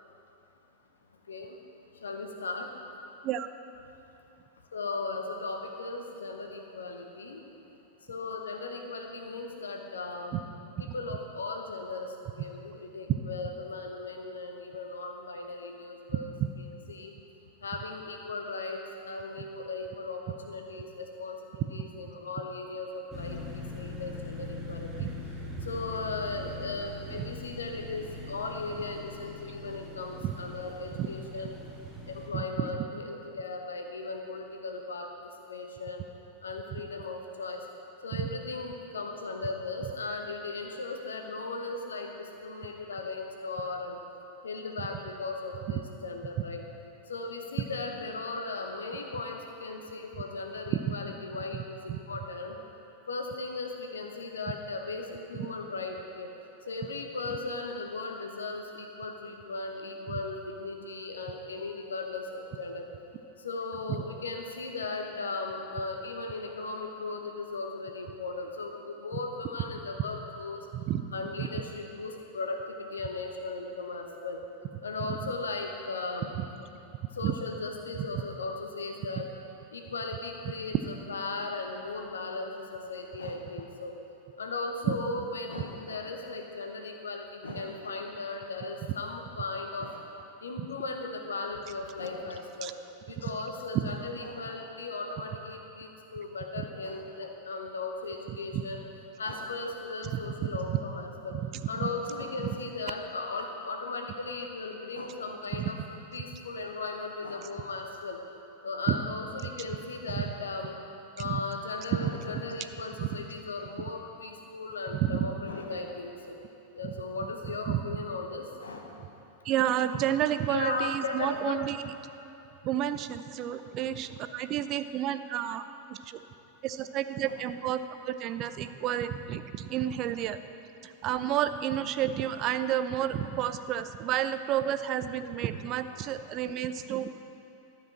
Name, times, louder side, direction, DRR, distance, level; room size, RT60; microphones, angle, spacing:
voice 1, 2.0-2.7 4.7-7.4 8.1-10.4 10.8-16.3 16.6-17.1 17.6-25.1 25.6-31.5 32.1-35.1 35.5-36.0 36.4-37.6 38.0-44.0 44.4-46.6 47.1-52.6 53.1-56.3 56.7-62.9 63.4-70.7 71.1-74.4 74.8-76.3 77.1-79.3 79.7-84.0 84.4-92.7 93.1-98.8 99.2-101.3 101.7-105.8 106.1-108.2 108.6-110.8 111.2-116.4 116.7-119.0 120.5-121.5 127.3-127.4 135.9-136.1, left 3 dB, 70° left, 3 dB, 0.9 m, -37 dB
sound 1, 23.1-32.3, left 1 dB, 10° right, 1.9 m, -41 dB
voice 2, 32.3-32.7 38.1-38.3 44.8-44.9 46.4-46.5 50.7-50.9 51.9-52.0 60.1-60.2 63.9-64.0 70.7-71.0 71.4-71.5 75.1-75.2 76.4-76.5 77.2-77.3 84.9-85.0 92.6-92.7 93.7-94.0 98.3-98.6 100.1-100.8 101.3-101.9 105.6-105.7 108.9-109.0 110.1-110.2 111.2-111.4 111.9-112.1 113.0-113.1 114.9-115.3 116.8-116.9 117.7-117.8 119.4-121.8 122.6-125.6 125.9-126.2 126.6-130.4 130.8-137.3, right 11 dB, 35° right, 11 dB, 0.4 m, -30 dB
12.5 x 5.2 x 6.0 m, 2.8 s
figure-of-eight pair, 90°, 0 cm